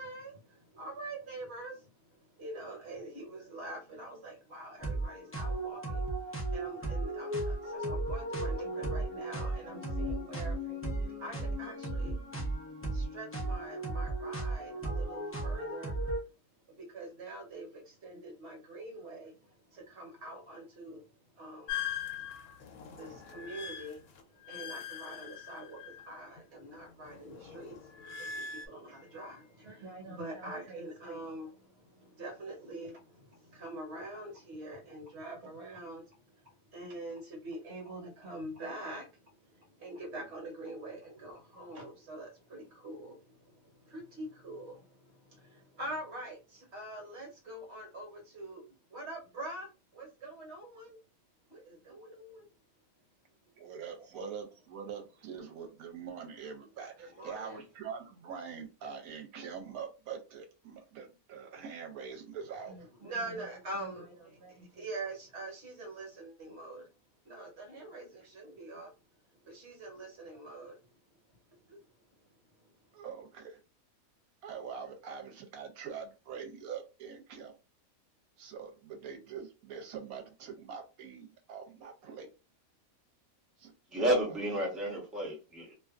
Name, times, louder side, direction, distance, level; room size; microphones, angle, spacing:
voice 1, 0.0-16.3 16.7-51.0 51.5-52.5 54.0-54.2 57.0-57.6 62.7-66.9 67.2-68.9 69.4-70.9 71.3-73.0, right 2 dB, 50° right, 1.3 m, -45 dB
sound 1, 4.8-16.2, right 2 dB, 20° left, 0.4 m, -35 dB
sound 2, 21.7-26.4 26.7-28.7, left 8 dB, 80° left, 1.0 m, -42 dB
voice 2, 53.5-62.9 72.9-73.6 74.4-77.5 78.4-82.3 83.6-83.7, right 6 dB, 80° right, 1.1 m, -44 dB
voice 3, 83.9-85.7, right 1 dB, ahead, 0.9 m, -31 dB
2.5 x 2.4 x 2.4 m
omnidirectional pair, 1.5 m